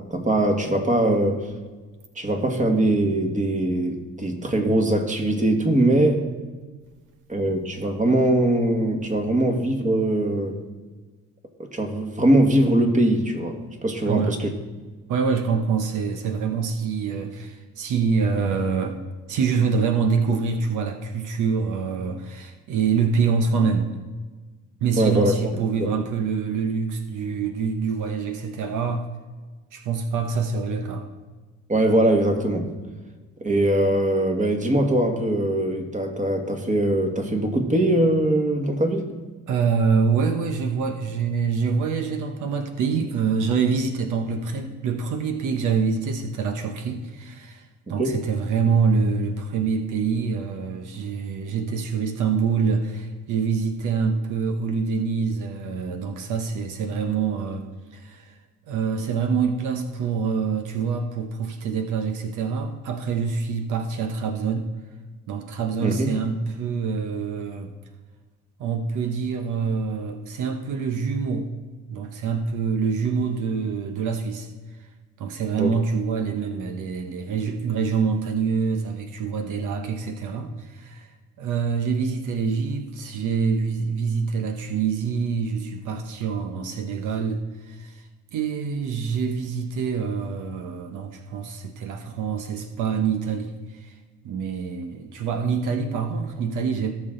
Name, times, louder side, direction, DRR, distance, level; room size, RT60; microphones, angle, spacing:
voice 1, 0.1-1.5 2.2-6.3 7.3-10.6 11.6-14.5 25.0-25.5 25.8-25.9 31.7-32.7 33.4-39.1 47.9-48.2 65.8-66.1 75.6-75.8, right 1 dB, 25° right, 3 dB, 1.8 m, -22 dB
voice 2, 15.1-19.0 19.3-23.9 24.8-29.1 29.7-31.1 39.5-58.4 58.7-64.7 65.3-67.7 68.6-71.5 71.9-74.5 75.2-93.9 94.2-96.9, right 5 dB, 80° right, 5 dB, 1.0 m, -25 dB
17.5 x 6.2 x 3.8 m, 1.3 s
cardioid pair, 90°, 30 cm